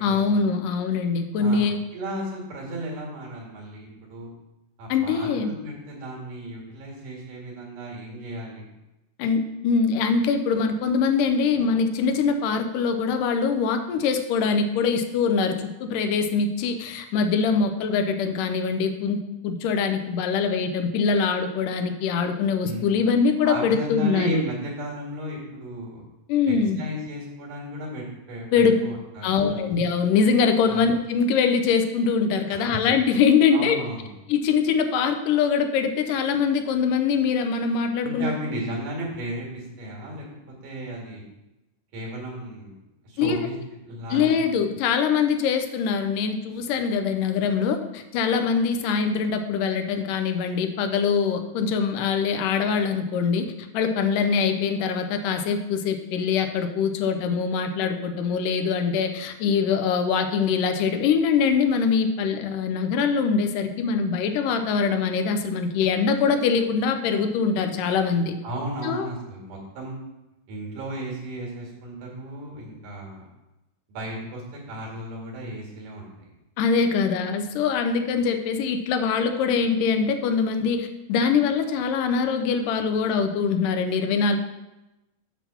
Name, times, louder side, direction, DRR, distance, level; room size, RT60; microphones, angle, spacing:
voice 1, 0.0-1.8 4.9-5.5 9.2-24.4 26.3-26.8 28.5-28.8 29.2-33.8 34.3-38.3 43.2-43.5 44.1-68.3 68.8-69.1 76.6-84.4, left 5 dB, 85° left, 7 dB, 2.4 m, -23 dB
voice 2, 1.9-4.3 4.8-8.7 22.6-22.9 23.4-26.0 26.5-29.7 30.7-30.9 32.5-32.8 33.5-34.1 38.0-40.3 40.6-41.2 41.9-42.8 43.0-44.5 68.4-70.0 70.5-73.2 73.9-76.3, right 1 dB, 75° right, -2 dB, 3.6 m, -34 dB
8.0 x 4.3 x 7.0 m, 0.98 s
omnidirectional pair, 3.7 m